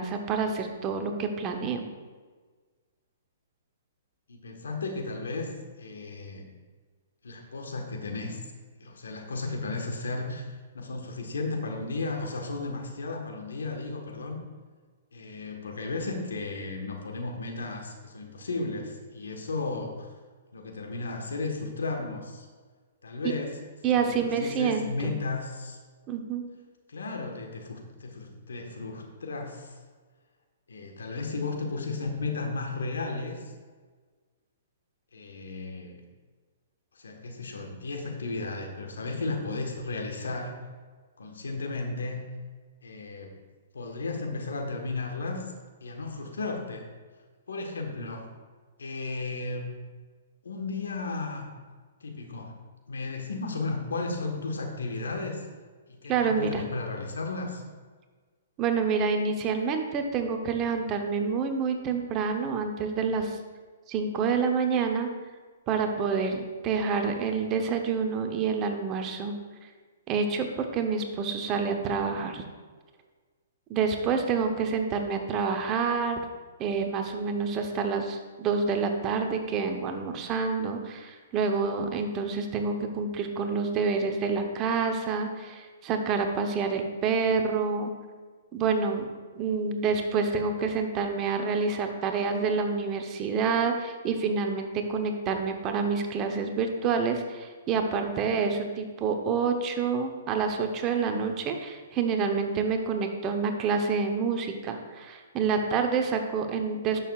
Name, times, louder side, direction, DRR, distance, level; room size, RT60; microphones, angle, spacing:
voice 1, 0.0-1.8 23.8-25.1 26.1-26.4 56.1-56.6 58.6-63.4 63.9-65.1 65.7-69.3 70.1-72.4 73.7-76.2 76.6-87.9 88.5-89.1 89.3-107.1, right 5 dB, 30° right, 5 dB, 0.8 m, -28 dB
voice 2, 4.3-5.5 5.8-6.5 7.2-8.4 8.8-14.4 15.1-20.1 20.5-22.5 23.0-23.6 23.9-25.8 26.9-29.8 30.7-33.5 35.1-36.0 36.9-40.6 41.2-42.2 42.8-43.4 43.7-45.5 45.8-46.9 47.5-48.3 48.8-49.7 50.4-51.5 52.0-52.6 52.9-55.4 55.9-57.6, left 3 dB, 80° left, 3 dB, 1.3 m, -34 dB
11.0 x 6.6 x 2.4 m, 1.5 s
hypercardioid pair, 130°, 0 cm